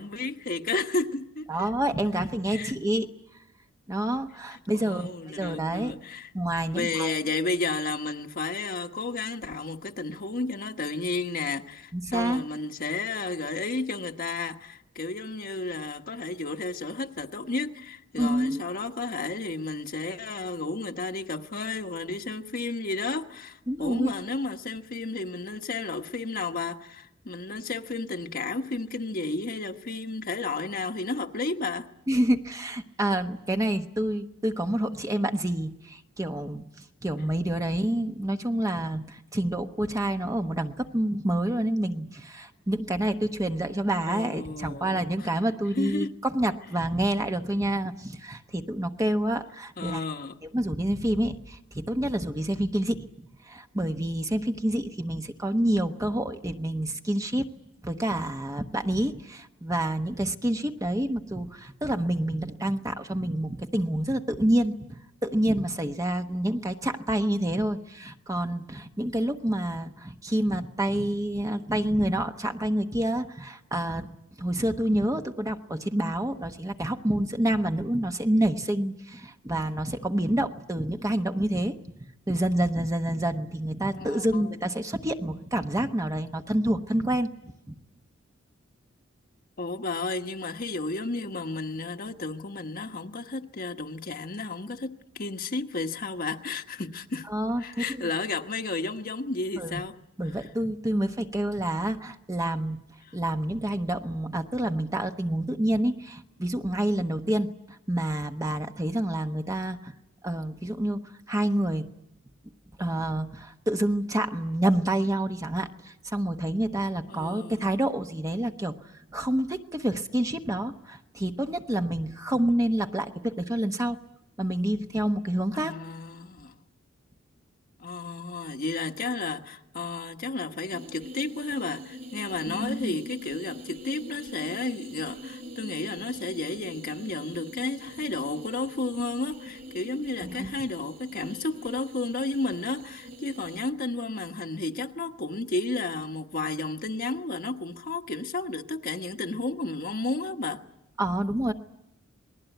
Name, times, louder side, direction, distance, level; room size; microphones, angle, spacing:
voice 1, 0.0-1.7 2.5-2.7 4.7-31.9 37.6-37.8 44.1-45.3 45.8-46.2 49.8-50.3 83.9-84.5 89.6-97.3 97.6-100.0 100.4-100.5 117.1-117.8 125.5-126.6 127.8-150.6, left 3 dB, 45° left, 1.3 m, -32 dB
voice 2, 1.5-3.1 3.9-5.9 6.3-7.1 11.9-12.5 18.2-18.6 23.7-24.2 32.1-36.7 37.0-50.0 50.5-57.5 57.8-87.7 97.3-98.1 99.6-99.8 100.2-102.8 103.1-109.9 110.2-111.0 111.3-111.9 112.8-118.8 119.1-124.0 124.4-125.7 132.5-133.0 140.2-140.5 151.0-151.5, right 1 dB, 15° right, 1.0 m, -28 dB
muovi-la-coda-e-prega, 130.7-143.6, equal, 45° right, 3.6 m, -44 dB
27.5 x 20.5 x 9.2 m
head